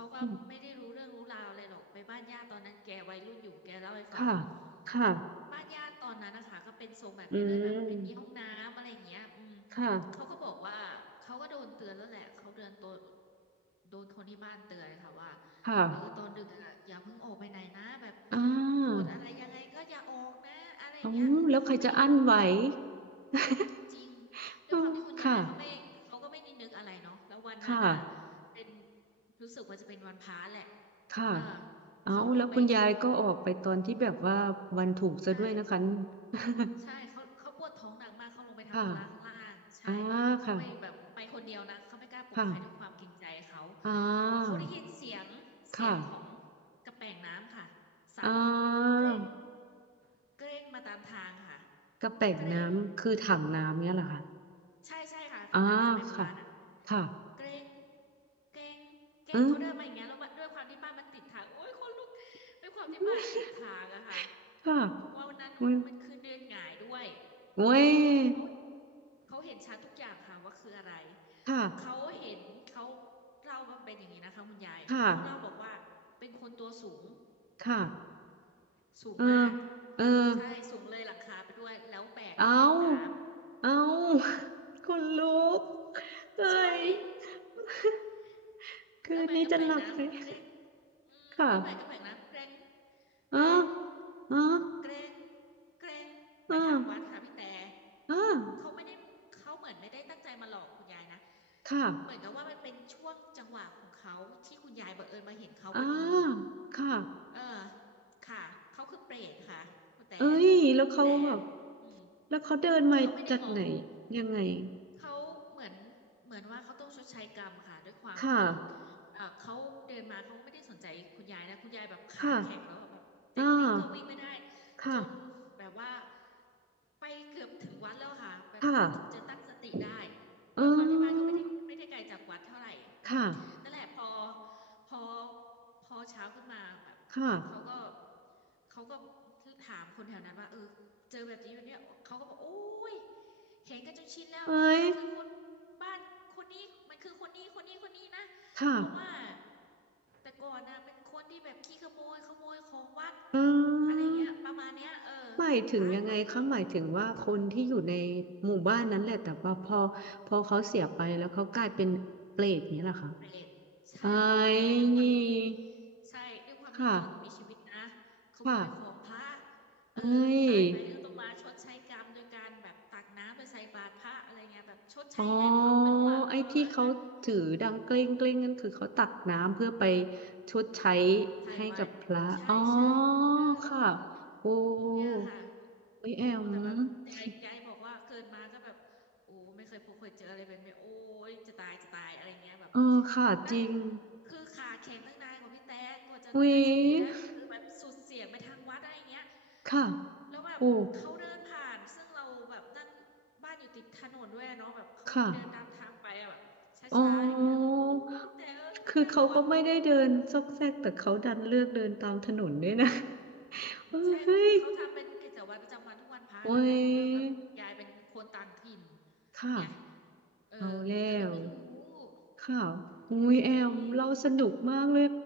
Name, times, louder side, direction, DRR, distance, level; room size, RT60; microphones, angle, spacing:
voice 1, 0.0-4.4 4.9-5.0 5.5-9.6 10.1-13.0 13.8-18.1 18.8-22.0 23.9-28.0 28.5-28.9 29.4-30.7 31.3-31.6 32.1-33.0 35.3-35.6 36.8-45.5 45.7-46.4 46.8-47.7 48.1-48.5 49.0-49.3 50.4-51.6 52.4-52.8 54.8-56.4 57.4-57.8 58.5-64.3 65.1-67.2 68.3-68.5 69.3-73.0 73.4-75.8 76.2-77.2 78.9-79.5 80.4-83.2 86.5-87.0 89.1-90.5 91.1-92.7 93.4-93.8 94.8-95.3 95.8-96.2 96.5-97.7 98.6-99.0 99.3-101.7 102.0-106.3 107.3-107.8 108.2-109.7 110.1-110.4 111.0-111.4 111.8-112.1 113.0-113.6 115.0-116.0 116.2-118.6 119.1-123.0 123.4-125.3 125.6-126.3 127.0-128.6 128.9-130.2 130.6-131.4 131.8-135.3 135.8-137.0 137.4-137.9 138.7-139.1 139.4-140.7 141.1-144.6 145.0-145.3 145.8-149.4 150.4-153.2 153.9-155.4 155.8-156.5 163.2-163.5 163.9-165.4 166.0-169.4 170.0-176.9 181.4-181.9 182.3-183.1 183.4-184.1 184.9-185.5 186.2-186.8 187.1-192.7 193.4-193.6 194.2-199.7 200.3-200.6 200.9-203.0 203.4-206.4 206.8-209.4 214.1-217.3 217.6-219.0 219.5-219.8 220.5-222.1 223.5-224.2, left 3 dB, 90° left, 6 dB, 1.9 m, -47 dB
voice 2, 4.9-5.2 7.3-8.1 9.7-10.0 15.6-16.0 18.3-19.1 21.0-22.8 23.3-23.7 24.3-25.5 27.7-28.0 31.1-31.4 32.1-36.7 38.7-39.0 39.9-40.6 42.4-42.6 43.8-44.7 45.7-46.0 48.2-49.3 52.0-54.2 55.5-56.3 56.9-57.1 59.3-59.5 63.0-63.5 64.1-64.3 64.7-64.9 65.6-65.9 67.6-68.4 71.5-71.7 74.9-75.2 77.6-77.9 79.2-79.5 80.0-80.4 82.4-83.0 83.6-84.5 84.8-85.6 85.9-87.0 87.6-88.0 88.6-90.1 91.4-91.6 93.3-93.7 94.3-94.7 96.5-96.8 98.1-98.5 101.6-102.0 105.7-106.5 106.7-107.1 110.2-111.4 112.3-113.8 114.1-114.7 118.2-118.6 122.2-122.5 123.4-123.8 124.8-125.0 128.6-128.9 129.7-129.9 130.6-131.4 133.0-133.4 137.1-137.4 144.5-145.0 148.6-148.8 153.3-154.3 155.4-162.0 162.4-163.2 164.0-165.6 166.8-167.0 168.4-168.7 170.0-170.8 175.2-181.3 181.6-184.0 184.4-185.3 186.0-186.9 192.7-194.0 196.3-197.2 199.7-200.0 200.6-200.9 205.1-205.4 206.9-208.3 208.9-213.0 213.5-214.6 216.4-217.4 219.3-219.7 220.6-221.5 222.5-222.8 223.1-225.1, right 3 dB, 55° right, 14 dB, 0.7 m, -28 dB
29.0 x 11.5 x 9.0 m, 2.1 s
head